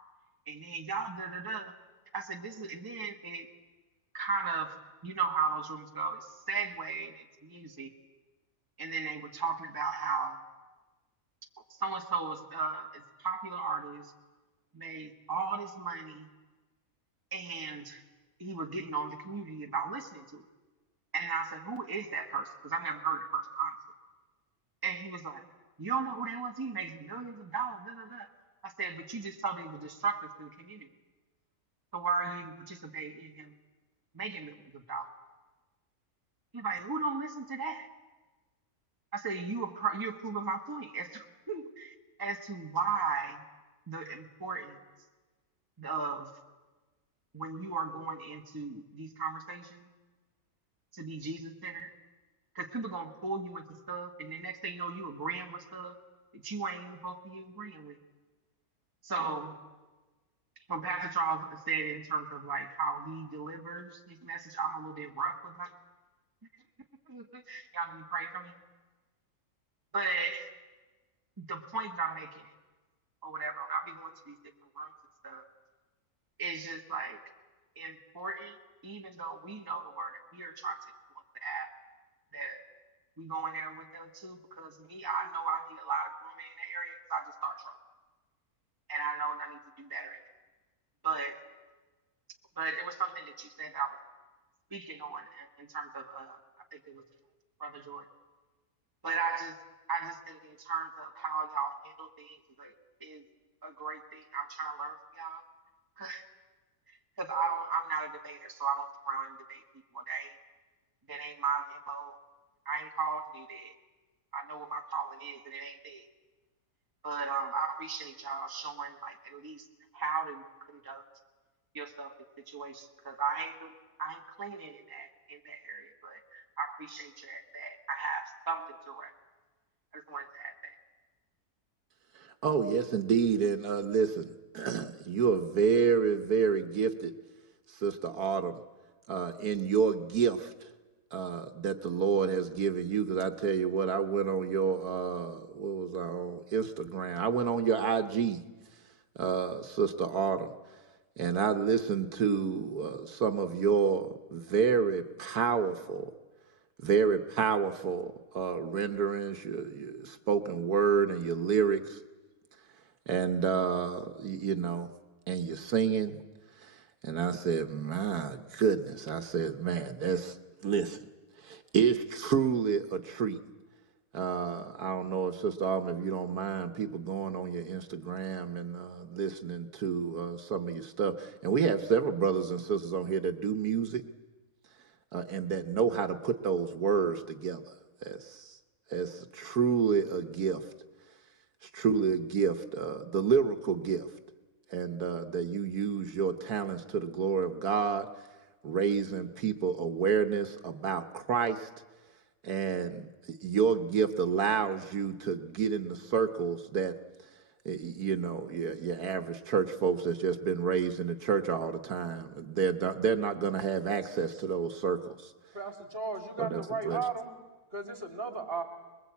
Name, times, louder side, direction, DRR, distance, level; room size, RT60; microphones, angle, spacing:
voice 1, 0.5-1.7 2.1-3.5 4.1-4.7 5.0-7.9 8.8-10.4 11.7-14.1 14.7-16.3 17.3-18.0 18.4-20.4 21.1-23.7 24.8-25.4 25.8-28.3 28.6-30.9 31.9-33.5 34.1-35.1 36.5-37.9 39.1-43.4 43.9-44.8 45.8-46.3 47.3-49.9 50.9-51.9 52.5-55.9 56.3-58.0 59.0-59.5 60.7-65.7 67.1-68.6 69.9-70.5 71.4-72.5 73.2-74.4 74.7-74.9 75.2-75.4 76.4-77.2 77.8-78.6 78.8-80.8 81.4-81.7 82.3-82.6 83.2-87.8 88.9-90.2 91.0-91.4 92.6-94.0 94.7-96.4 96.7-97.0 97.6-98.0 99.0-99.6 99.9-102.7 103.0-103.2 103.6-105.4 106.0-106.2 106.9-109.6 109.9-110.3 111.1-112.2 112.6-113.7 114.3-116.1 117.0-119.7 119.9-120.4 120.7-121.0 121.7-122.1 122.5-123.7 124.0-129.1 129.9-130.8, right 5 dB, 15° right, 3 dB, 1.4 m, -36 dB
voice 2, 132.1-137.1 137.7-138.5 139.1-140.7 141.1-148.4 149.2-150.5 151.2-156.1 156.8-162.0 163.1-164.9 165.3-166.2 166.6-170.4 170.6-171.0 171.4-173.4 174.1-184.0 185.1-187.6 188.0-188.6 188.9-190.6 191.7-194.1 194.7-198.1 198.6-201.7 202.4-206.9 207.6-215.3 216.4-217.0, right 6 dB, 80° right, 9 dB, 1.5 m, -29 dB
voice 3, 215.5-217.3 217.7-218.6, right 4 dB, 40° right, 5 dB, 3.0 m, -35 dB
26.0 x 21.0 x 8.3 m, 1.2 s
omnidirectional pair, 1.6 m